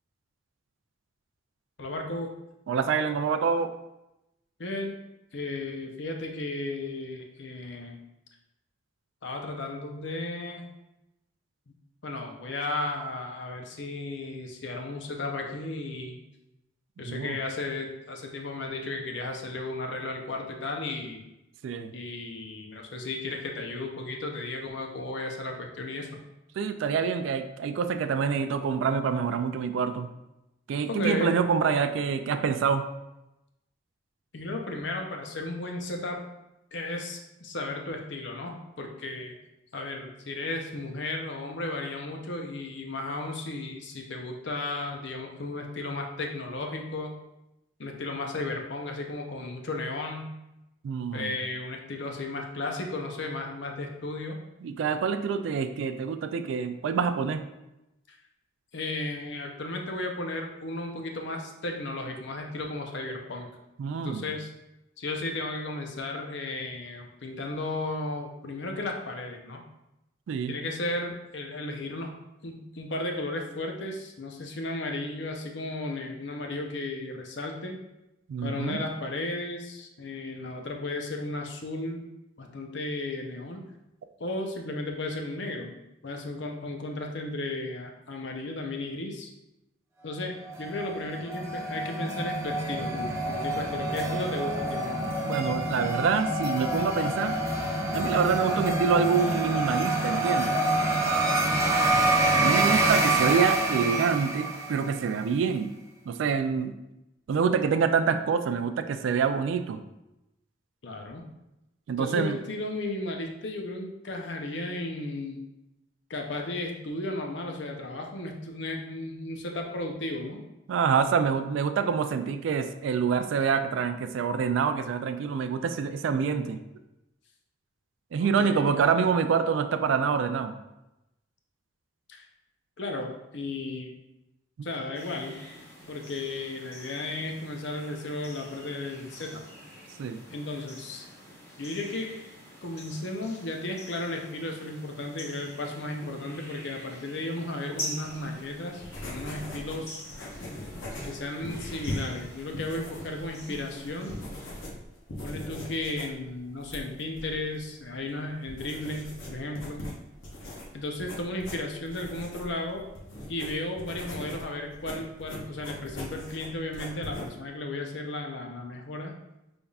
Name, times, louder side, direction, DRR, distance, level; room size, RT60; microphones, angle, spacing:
voice 1, 1.8-2.3 4.6-4.9 5.3-8.0 9.2-10.7 12.0-16.2 17.0-21.2 21.9-26.2 30.9-31.3 34.3-36.2 36.7-39.4 39.7-47.2 47.8-50.3 51.1-54.4 58.1-58.2 58.7-63.5 64.0-64.5 65.0-69.6 70.5-72.1 72.4-77.8 78.4-82.1 82.4-83.6 84.2-85.7 86.0-89.3 90.0-95.2 101.9-102.6 110.8-111.3 111.9-115.4 116.1-120.4 128.2-128.7 132.1-132.3 132.8-133.9 134.6-135.4 135.9-139.4 140.3-141.1 141.6-142.1 142.6-150.0 151.0-154.2 155.2-159.9 160.7-162.9 163.3-169.1, left 2 dB, 70° left, 2 dB, 0.6 m, -34 dB
voice 2, 2.7-3.7 17.1-17.4 21.6-21.9 26.6-30.1 30.7-32.8 50.8-51.4 54.6-57.5 63.8-64.2 70.3-70.5 78.3-78.8 95.2-97.4 97.9-100.6 102.4-105.7 106.1-106.7 107.3-109.8 111.9-112.4 120.7-126.6 128.1-130.6 134.6-134.7 140.0-140.2, right 6 dB, 80° right, 9 dB, 0.3 m, -26 dB
sound 1, 90.4-105.1, right 2 dB, 15° right, 0.5 m, -27 dB
sound 2, 134.9-154.6, equal, 15° left, 1.0 m, -45 dB
sound 3, 148.0-167.3, left 1 dB, 90° left, 1.0 m, -41 dB
5.3 x 3.4 x 2.3 m, 0.91 s
head